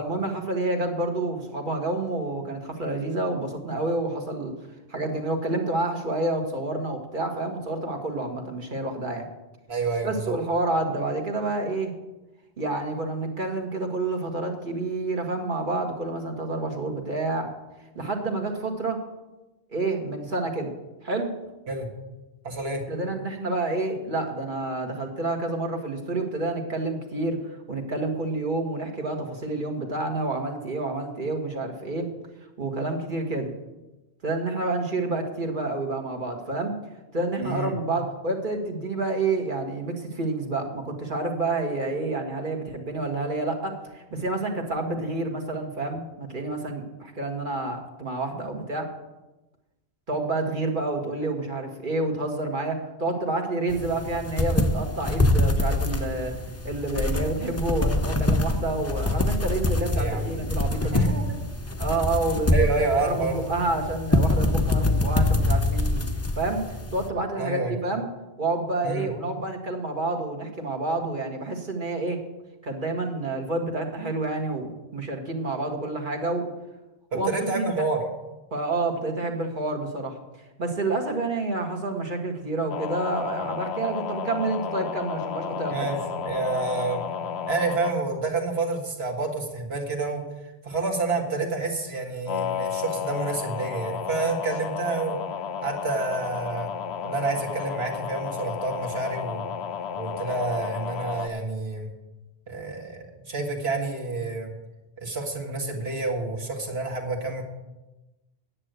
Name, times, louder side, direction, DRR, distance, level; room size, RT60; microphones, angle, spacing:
voice 1, 0.0-4.5 4.9-9.2 10.0-11.9 12.6-17.5 17.9-19.0 19.7-20.7 21.0-21.3 22.9-32.1 32.6-33.5 34.2-36.7 37.1-48.9 50.1-56.3 56.6-61.0 61.8-62.7 62.9-66.0 66.3-68.1 68.4-72.2 72.6-76.5 77.1-77.7 78.5-80.2 80.6-85.9, right 2 dB, 50° right, 2 dB, 1.7 m, -29 dB
voice 2, 9.7-10.3 21.7-21.9 22.4-22.8 37.4-37.8 59.9-60.5 60.8-61.3 62.5-63.5 67.4-67.8 68.8-69.1 77.1-78.0 85.7-87.0 87.5-90.2 90.6-95.2 95.6-96.7 97.0-99.4 99.9-101.9 102.5-104.5 105.0-107.4, right 3 dB, 70° right, 1 dB, 2.1 m, -28 dB
sound 1, 53.7-67.1, left 2 dB, 20° left, 0.6 m, -25 dB
sound 2, 82.7-88.0 92.3-101.3, left 8 dB, 80° left, 1.0 m, -32 dB
9.8 x 7.7 x 8.1 m, 1.1 s
omnidirectional pair, 1.1 m